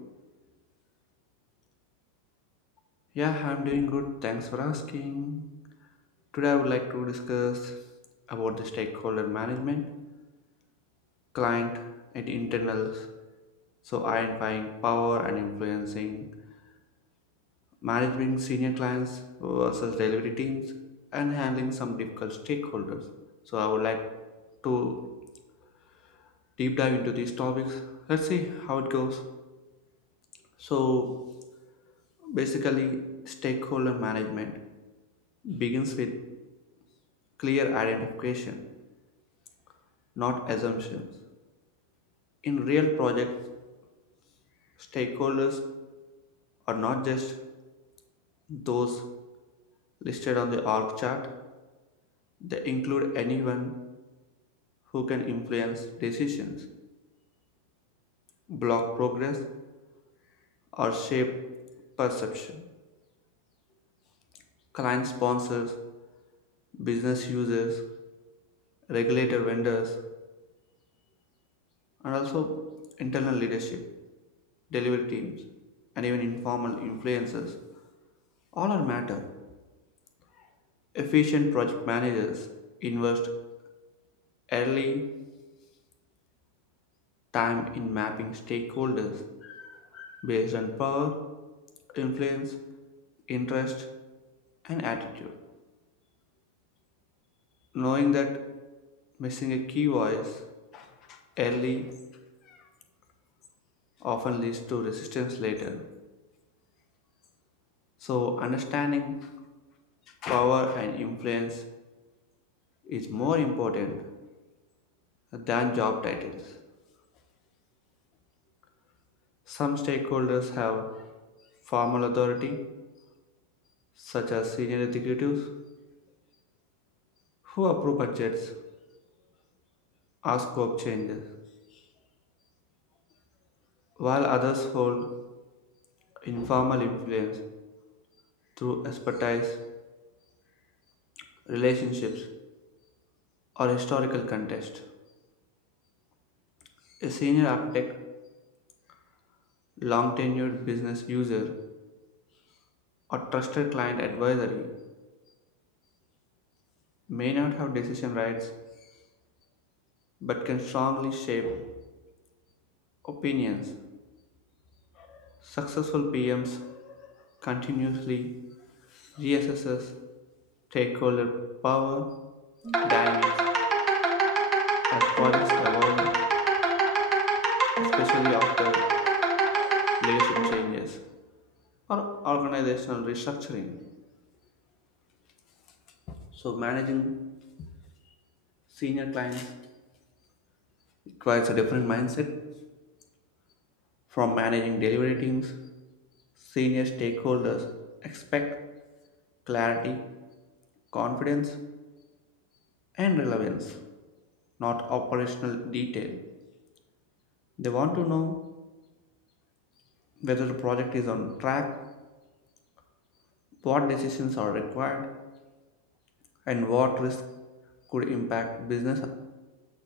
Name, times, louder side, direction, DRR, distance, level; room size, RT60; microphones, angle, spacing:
voice 1, 3.1-5.4 6.3-7.8 8.3-9.8 11.3-11.8 12.1-13.1 13.9-16.3 17.8-20.7 21.1-23.0 23.5-24.0 24.6-25.0 26.6-27.8 28.1-29.2 30.6-31.1 32.2-33.0 33.3-34.5 35.4-36.1 37.4-38.6 40.2-41.1 42.4-43.3 44.9-45.6 46.7-47.3 48.5-49.0 50.0-51.2 52.4-53.7 54.9-56.6 58.5-59.4 60.8-61.3 62.0-62.7 64.7-65.7 66.7-67.8 68.9-70.0 72.0-72.6 73.0-73.8 74.7-75.3 76.0-77.5 78.6-79.2 80.9-82.5 82.8-83.3 84.5-85.0 87.3-91.2 91.9-92.5 93.3-93.7 94.6-95.3 97.7-98.3 99.2-100.4 100.7-101.8 102.5-102.6 104.0-105.8 108.0-109.2 110.2-111.6 112.9-114.0 115.3-116.5 119.5-121.0 121.7-122.6 124.0-125.5 127.5-128.5 130.2-131.2 134.0-135.1 136.2-137.4 138.6-139.6 141.5-142.3 143.6-144.7 147.0-147.9 149.8-151.5 153.1-154.7 157.1-158.5 160.2-161.7 163.0-163.6 165.0-165.2 165.4-167.1 167.4-168.3 169.1-169.9 170.7-171.4 171.6-172.0 172.8-173.3 173.7-174.0 174.9-176.1 176.5-176.9 177.8-179.1 179.6-179.7 180.0-181.0 181.9-183.7 186.3-187.1 188.8-189.5 191.2-192.3 194.1-195.5 196.5-197.6 198.0-198.5 199.5-200.0 200.9-201.6 203.0-203.8 204.6-206.2 207.6-208.3 210.2-211.7 213.6-215.1 216.5-217.2 217.9-219.1, left 5 dB, 35° left, 7 dB, 0.8 m, -28 dB
sound 1, 172.6-180.5, right 2 dB, 15° right, 1.3 m, -25 dB
7.7 x 4.4 x 3.5 m, 1.2 s
figure-of-eight pair, 90°, 0 cm